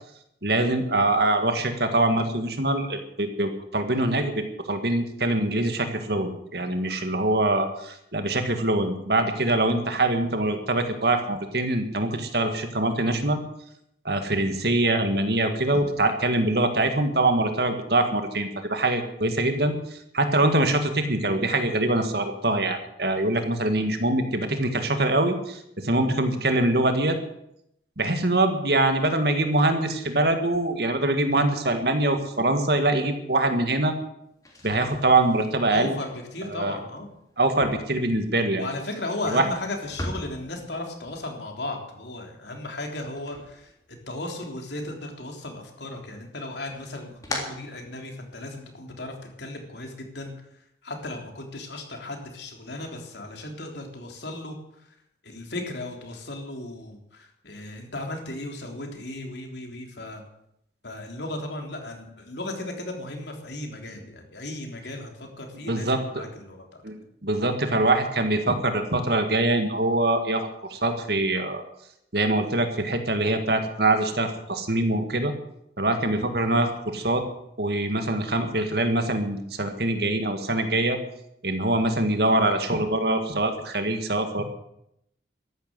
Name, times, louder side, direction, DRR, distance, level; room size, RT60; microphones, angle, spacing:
voice 1, 0.4-13.4 14.1-27.2 28.0-33.9 34.6-35.9 36.5-36.8 37.4-38.6 39.3-39.4 65.7-66.2 66.8-66.9 67.2-71.6 72.1-75.3 75.8-77.2 77.6-81.0 81.4-84.4, right 2 dB, 60° right, 7 dB, 2.0 m, -24 dB
sound 1, 34.3-44.3 44.6-45.5 45.9-48.5, left 1 dB, 20° left, 3.3 m, -41 dB
voice 2, 35.7-37.1 38.6-43.7 44.1-50.3 50.8-54.6 55.2-60.2 60.8-66.8, left 2 dB, 70° left, 2 dB, 3.5 m, -36 dB
13.5 x 11.5 x 8.1 m, 0.78 s
head